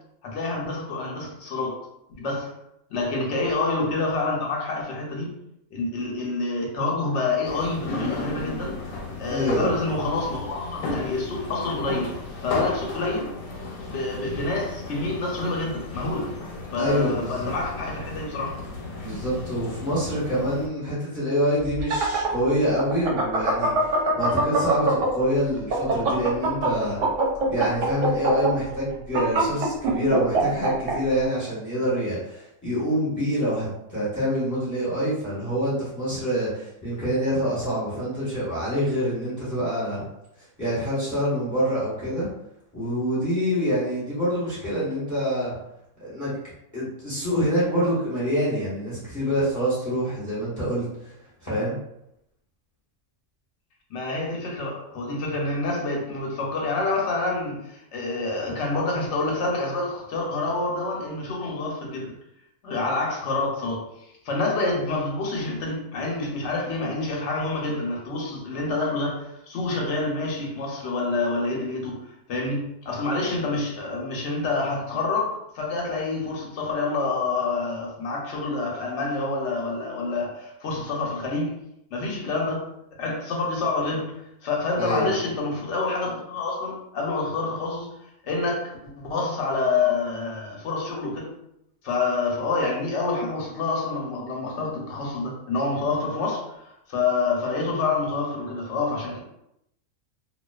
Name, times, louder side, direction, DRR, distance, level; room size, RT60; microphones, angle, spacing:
voice 1, 0.2-1.8 2.1-2.5 2.9-5.4 5.7-8.8 9.2-12.1 12.4-13.3 13.9-16.3 16.7-18.6 53.9-62.1 62.6-63.8 64.2-72.0 72.3-81.6 81.9-82.6 83.0-84.1 84.4-87.9 88.2-91.3 91.8-99.2, left 3 dB, 60° left, -1 dB, 0.8 m, -27 dB
sound 1, 7.4-20.7, left 2 dB, 80° left, 1.1 m, -35 dB
voice 2, 9.3-9.7 16.8-17.5 19.0-27.0 27.5-40.0 40.6-42.3 42.7-45.5 46.0-46.3 46.7-51.1 51.4-51.8 84.8-85.1, equal, 15° left, -10 dB, 0.8 m, -26 dB
sound 2, 21.6-25.2 25.6-30.9, right 3 dB, 65° right, 0.8 m, -23 dB
2.4 x 2.2 x 2.3 m, 0.80 s
omnidirectional pair, 1.5 m